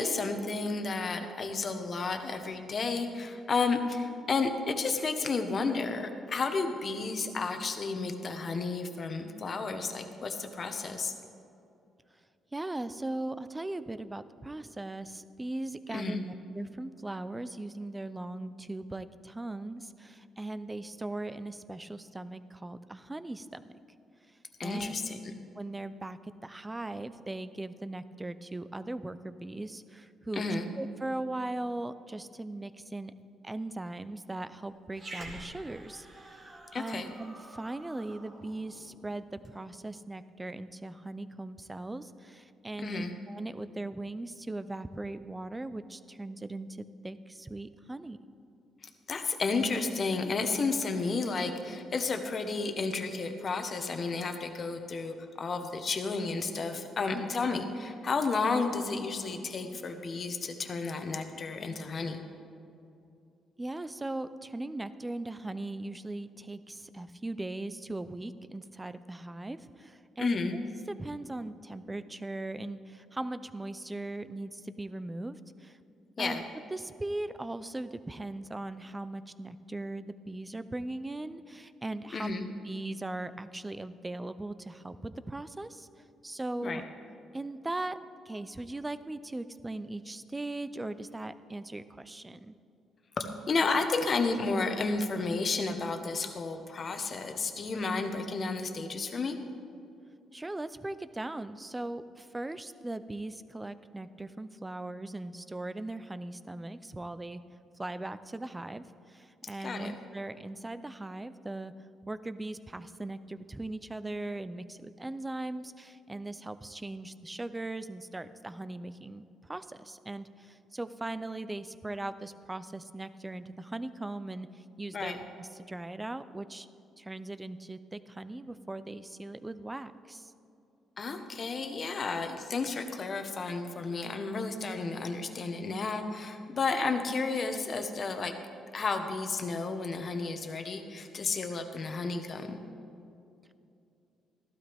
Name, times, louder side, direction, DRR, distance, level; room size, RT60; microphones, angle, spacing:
voice 1, 0.0-11.1 15.9-16.2 24.6-25.2 30.3-30.7 36.7-37.1 42.8-43.1 49.1-62.2 70.2-70.5 76.2-76.4 82.1-82.5 86.6-86.8 93.2-99.4 109.6-109.9 124.9-125.2 131.0-138.3 138.7-142.6, left 4 dB, 45° left, 6 dB, 1.2 m, -32 dB
voice 2, 12.5-23.7 24.6-24.9 25.6-30.5 30.7-33.1 33.4-36.4 36.8-48.2 63.6-70.4 70.9-75.8 76.2-76.4 76.7-82.3 82.6-85.9 86.2-86.8 87.3-88.0 88.3-92.5 100.3-107.4 107.8-111.7 112.1-119.2 119.5-126.7 127.0-130.3, right 2 dB, 15° right, 13 dB, 0.5 m, -39 dB
Growling, 34.9-39.6, right 1 dB, 45° right, 2.1 m, -48 dB
15.0 x 12.0 x 3.5 m, 2.6 s
cardioid pair, 90°, 0 cm